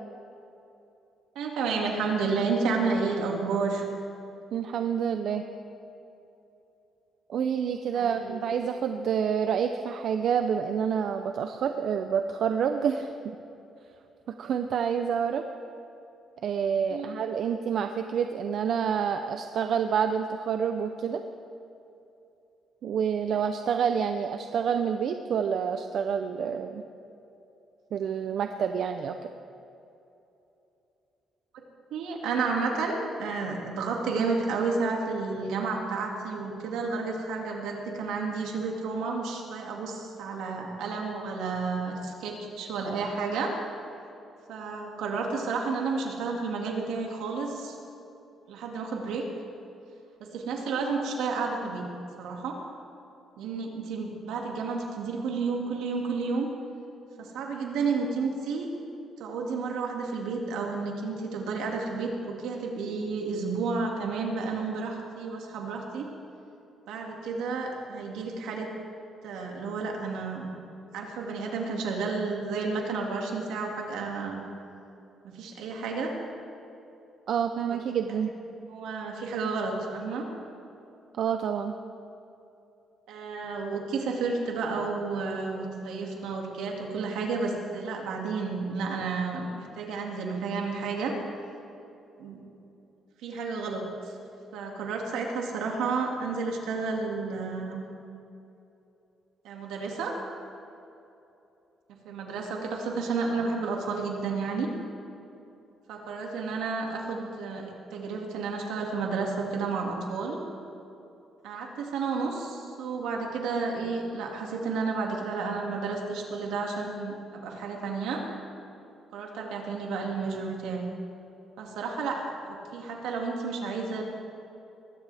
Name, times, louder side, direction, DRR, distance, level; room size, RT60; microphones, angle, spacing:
voice 1, 1.4-3.8 7.9-8.4 16.9-17.1 31.5-31.6 31.9-43.5 44.5-47.8 48.5-49.2 50.2-51.9 52.2-52.6 53.4-56.5 57.2-58.7 59.2-66.1 66.9-68.7 69.2-70.5 70.9-74.4 75.2-76.1 78.7-80.2 83.1-91.1 92.2-92.5 93.2-94.2 94.5-97.8 99.4-100.2 102.0-104.7 105.9-110.4 111.4-118.2 119.1-120.8 121.6-124.0, right 4 dB, 90° right, 0 dB, 2.4 m, -31 dB
voice 2, 4.5-5.4 7.3-13.1 14.3-15.4 16.4-21.2 22.8-26.8 27.9-29.3 77.3-78.3 81.2-81.8, right 7 dB, 65° right, 7 dB, 0.6 m, -28 dB
21.5 x 15.5 x 3.5 m, 2.9 s
cardioid pair, 90°, 0 cm